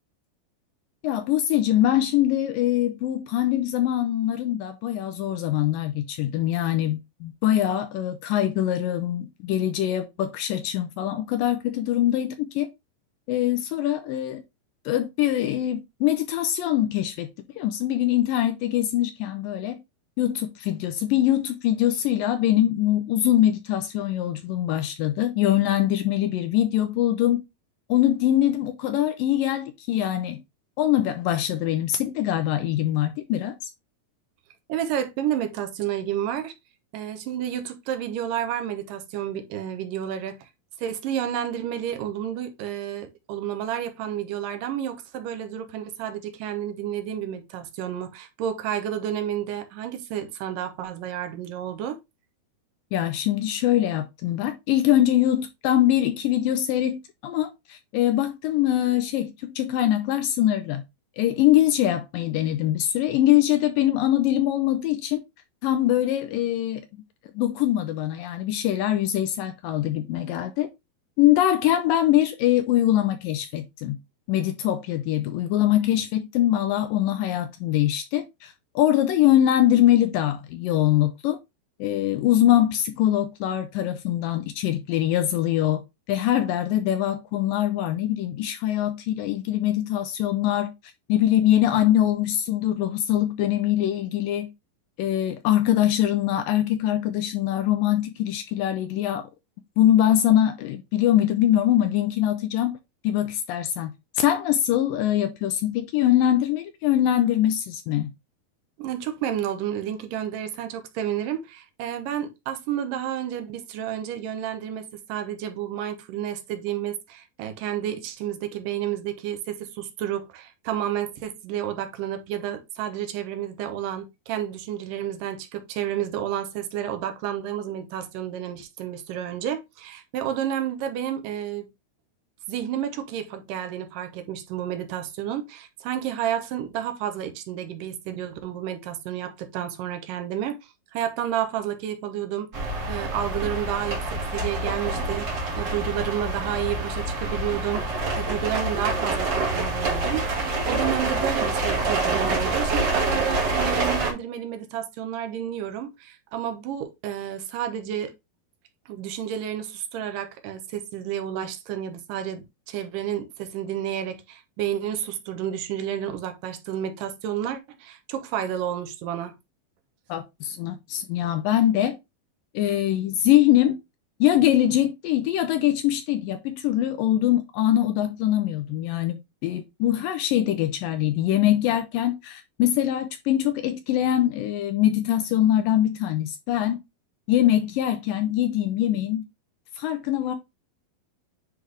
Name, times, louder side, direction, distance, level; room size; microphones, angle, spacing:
voice 1, 1.0-12.7 13.3-14.4 14.9-17.3 17.6-19.8 20.2-27.4 27.9-30.4 30.8-33.6 52.9-60.8 61.2-65.2 65.6-66.8 67.3-70.7 71.2-74.0 74.3-81.4 81.8-85.8 86.1-90.7 91.1-94.5 95.0-99.3 99.8-102.8 103.0-108.1 170.1-172.0 172.6-173.8 174.2-186.8 187.3-189.2 189.8-190.3, left 12 dB, 80° left, 2.2 m, -23 dB
voice 2, 34.7-36.5 36.9-40.5 40.8-52.0 108.8-131.7 132.5-140.6 140.9-145.3 145.6-158.1 158.9-169.3, right 10 dB, 70° right, 2.4 m, -30 dB
sound 1, 142.5-154.1, right 2 dB, 40° right, 1.6 m, -26 dB
10.0 x 3.3 x 3.3 m
omnidirectional pair, 4.3 m